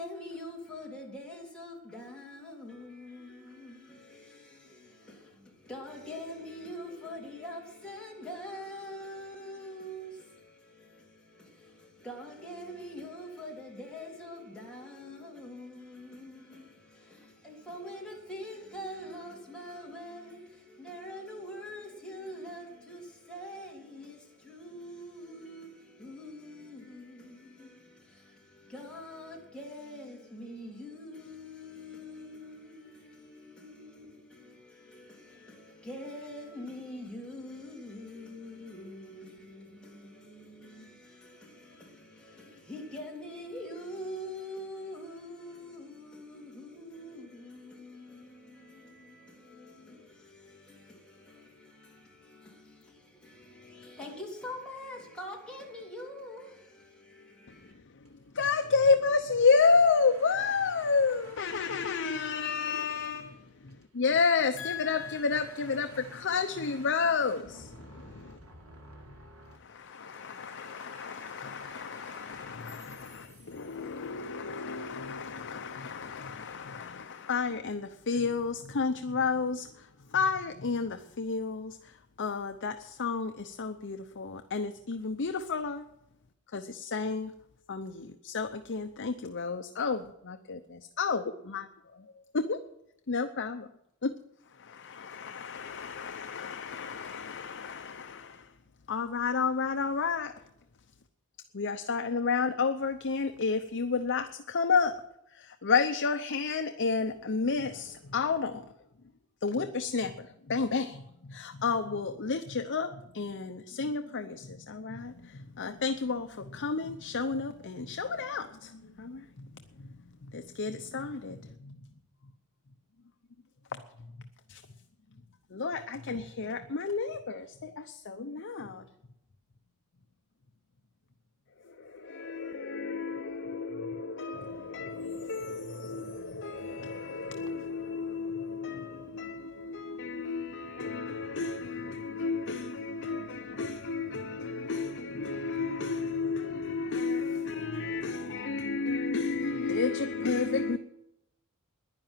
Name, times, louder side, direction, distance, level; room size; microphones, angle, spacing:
voice 1, 0.0-57.7, left 1 dB, 5° left, 3.4 m, -44 dB
voice 2, 58.3-68.4 69.6-85.9 86.5-87.3 87.7-92.0 92.3-92.6 93.1-93.7 94.0-94.2 94.6-98.5 98.9-100.3 101.5-105.0 105.3-108.6 109.4-119.5 119.8-119.9 120.2-121.8 123.7-123.8 124.5-124.6 125.5-128.8 131.6-150.8, left 4 dB, 55° left, 0.7 m, -31 dB
voice 3, 60.3-63.1 64.7-72.6, right 2 dB, 70° right, 4.0 m, -53 dB
10.5 x 10.5 x 9.1 m
head